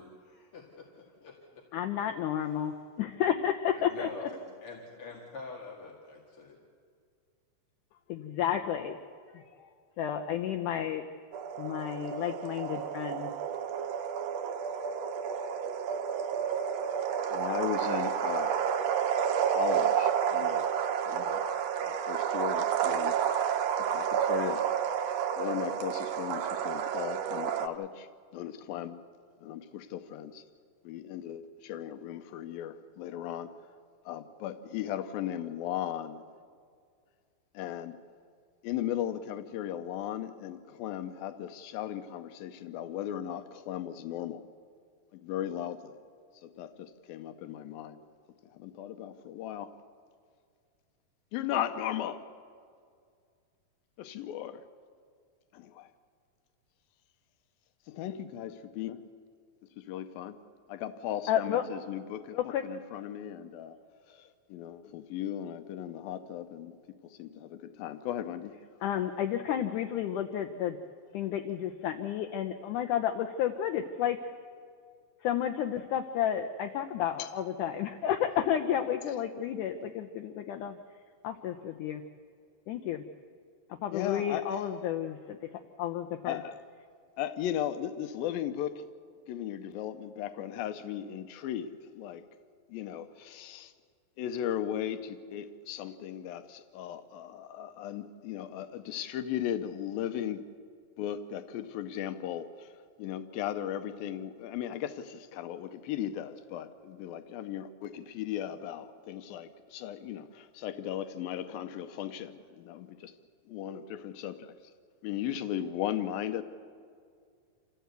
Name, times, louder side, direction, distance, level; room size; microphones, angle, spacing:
voice 1, 0.0-1.6 2.4-2.5 3.7-6.6, left 3 dB, 45° left, 2.5 m, -46 dB
voice 2, 1.7-4.1 8.1-9.0 9.3-9.7 10.0-11.0 11.6-13.3 61.3-61.6 62.3-62.6 68.8-70.8 71.1-74.2 75.2-80.8 81.2-82.0 82.7-83.0 83.8-86.4, left 10 dB, 75° left, 2.1 m, -31 dB
sound 1, 11.3-27.7, right 8 dB, 70° right, 1.7 m, -30 dB
voice 3, 17.3-18.6 19.5-20.7 21.1-21.4 21.8-23.2 23.8-24.6 25.4-28.1 28.3-29.0 29.4-30.4 30.8-33.5 34.1-36.2 37.5-38.0 38.6-44.5 45.1-46.0 46.4-48.0 48.4-49.7 51.3-52.2 54.0-54.6 55.5-55.9 57.9-59.0 59.8-60.4 60.7-63.8 64.1-66.8 67.0-68.6 77.2-77.3 83.9-84.7 86.2-86.6 87.2-88.9 89.3-92.2 92.7-93.7 94.2-100.4 101.0-102.7 103.0-113.1 113.5-114.5 115.0-116.4, left 11 dB, 90° left, 2.6 m, -37 dB
27.5 x 15.0 x 8.1 m
omnidirectional pair, 4.0 m